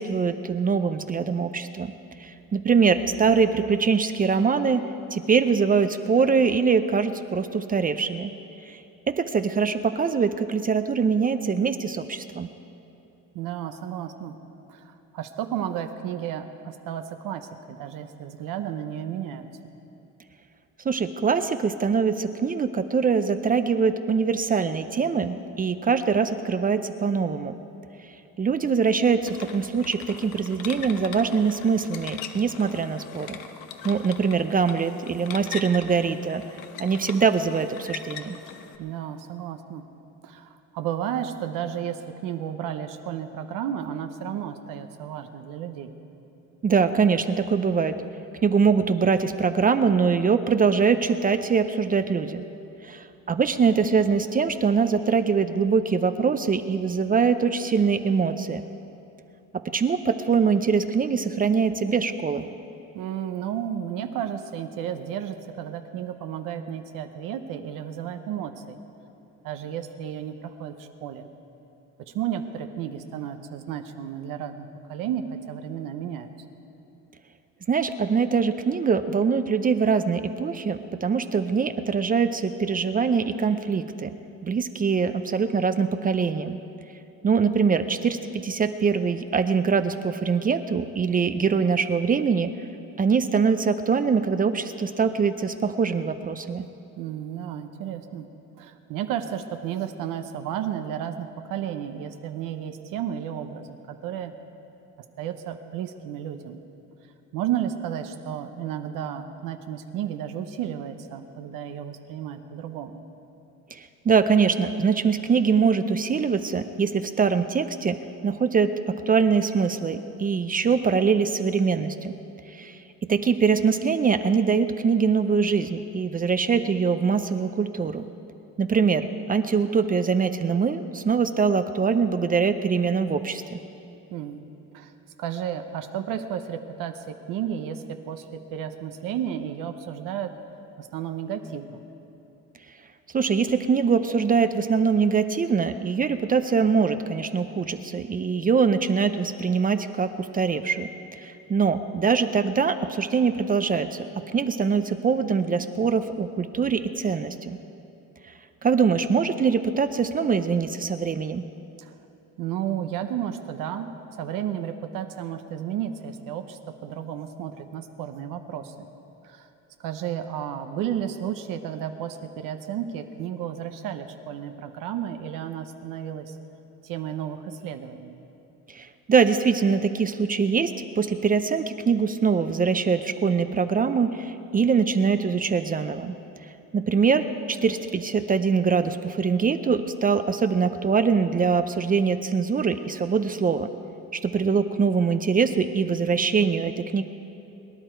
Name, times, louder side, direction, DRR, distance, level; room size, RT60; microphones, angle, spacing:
voice 1, 0.0-1.9 2.2-4.8 5.1-8.3 8.6-8.8 9.1-12.5 20.8-27.5 28.0-28.1 28.4-33.4 33.8-36.4 36.8-38.4 46.6-47.9 48.4-52.4 52.8-58.6 59.5-62.5 77.7-84.1 84.4-86.6 87.2-92.5 93.0-96.6 113.7-118.0 118.2-122.1 122.5-122.8 123.1-128.0 128.6-133.6 143.1-150.9 151.2-157.6 158.2-158.3 158.6-161.4 178.7-186.1 186.7-193.7 194.1-197.0, right 5 dB, 25° right, 10 dB, 0.6 m, -23 dB
voice 2, 13.3-14.4 14.7-19.5 38.8-39.8 40.2-45.9 62.9-68.8 69.4-71.3 72.0-76.3 97.0-98.3 98.6-104.3 105.2-106.6 107.3-113.0 134.1-134.4 134.7-134.9 135.2-140.4 140.8-141.8 161.8-162.0 162.4-168.9 169.2-169.5 169.8-176.4 176.8-178.2, right 10 dB, 75° right, 7 dB, 0.9 m, -32 dB
sound 1, 29.3-38.8, left 8 dB, 80° left, 1.1 m, -41 dB
23.5 x 11.0 x 4.5 m, 2.8 s
cardioid pair, 105°, 33 cm